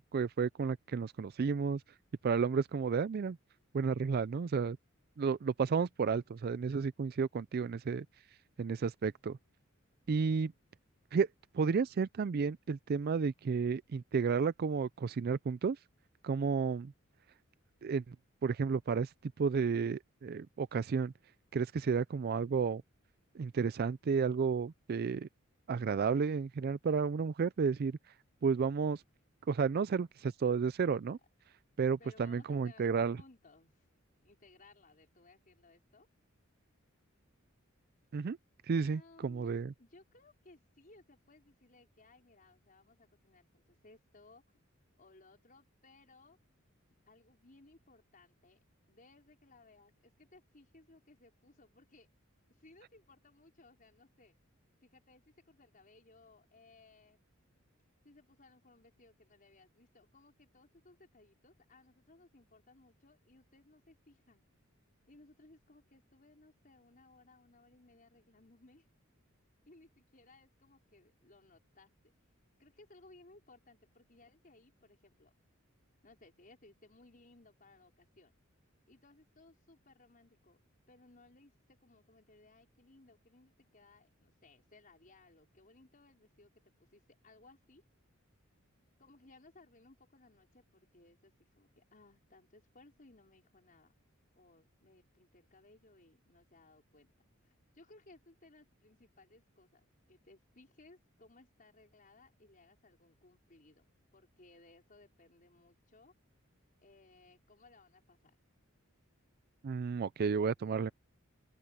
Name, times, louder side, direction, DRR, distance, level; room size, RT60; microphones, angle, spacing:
voice 1, 0.0-1.8 2.2-3.4 3.7-4.8 5.2-8.1 8.6-9.4 10.1-10.5 11.1-11.3 11.5-15.8 16.2-16.9 17.8-18.2 18.4-21.1 21.5-22.8 23.3-25.3 25.7-28.0 28.4-29.0 29.5-31.2 31.8-33.2 38.1-38.4 38.6-39.7 109.6-110.9, right 5 dB, 45° right, 0.4 m, -32 dB
voice 2, 32.0-33.9 34.2-36.1 38.7-44.6 45.0-46.4 47.1-48.6 48.9-52.1 52.5-54.4 54.8-57.2 58.0-64.5 65.1-68.9 69.7-71.9 72.6-75.3 76.0-78.4 78.9-80.6 80.9-87.8 89.0-93.9 94.3-97.1 97.4-103.9 104.1-106.1 106.8-108.4, left 2 dB, 40° left, 4.7 m, -62 dB
open air
head